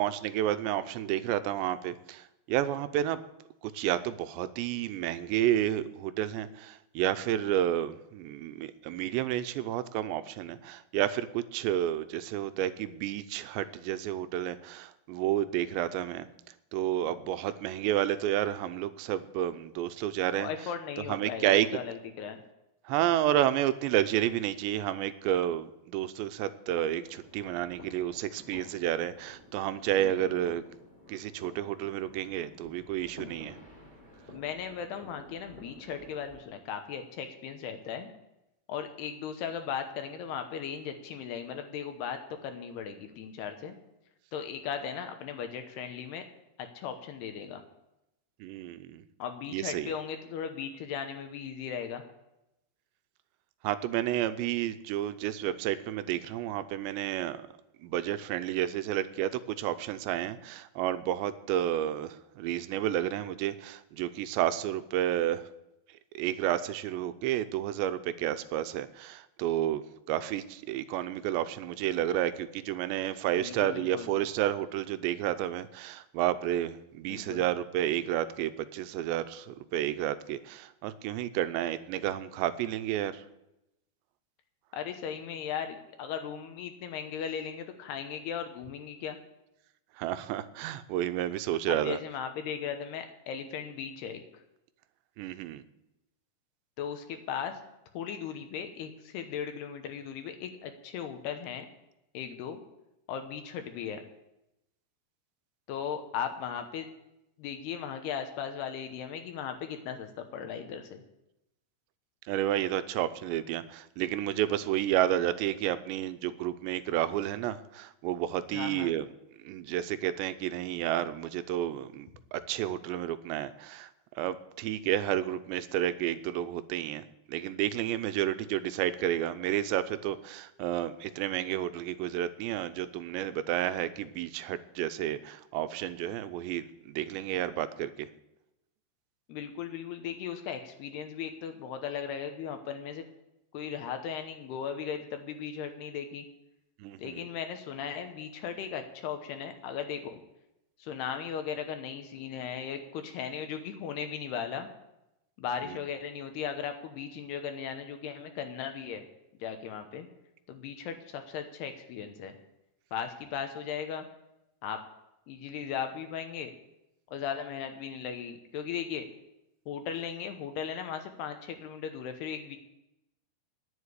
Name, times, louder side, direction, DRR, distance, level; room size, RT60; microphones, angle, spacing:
voice 1, 0.0-3.2 3.6-16.3 16.7-21.7 22.9-30.6 31.1-33.6 48.4-49.0 49.5-49.9 53.6-57.5 57.8-65.4 66.1-69.8 70.1-83.2 90.0-92.0 95.2-95.6 112.3-119.1 119.4-123.9 124.2-127.0 127.3-138.1 146.8-147.3 155.6-155.8, right 12 dB, 90° right, 12 dB, 2.9 m, -31 dB
voice 2, 20.4-22.4 30.0-30.5 34.3-38.1 38.7-43.8 44.3-46.3 46.6-47.6 49.2-52.0 73.4-74.1 77.1-77.4 84.7-89.2 91.7-94.2 96.8-97.6 97.9-101.7 102.1-102.6 103.1-104.0 105.7-106.9 107.4-111.0 118.5-118.9 139.3-143.0 143.5-146.3 147.0-150.2 150.8-154.7 155.4-159.1 159.4-160.1 160.5-162.4 162.9-164.1 164.6-164.8 165.3-166.5 167.1-169.1 169.7-172.6, left 8 dB, 75° left, 7 dB, 2.9 m, -37 dB
sound 1, 27.0-36.4, left 1 dB, 15° left, 3.0 m, -52 dB
10.0 x 9.8 x 8.2 m, 0.89 s
omnidirectional pair, 5.0 m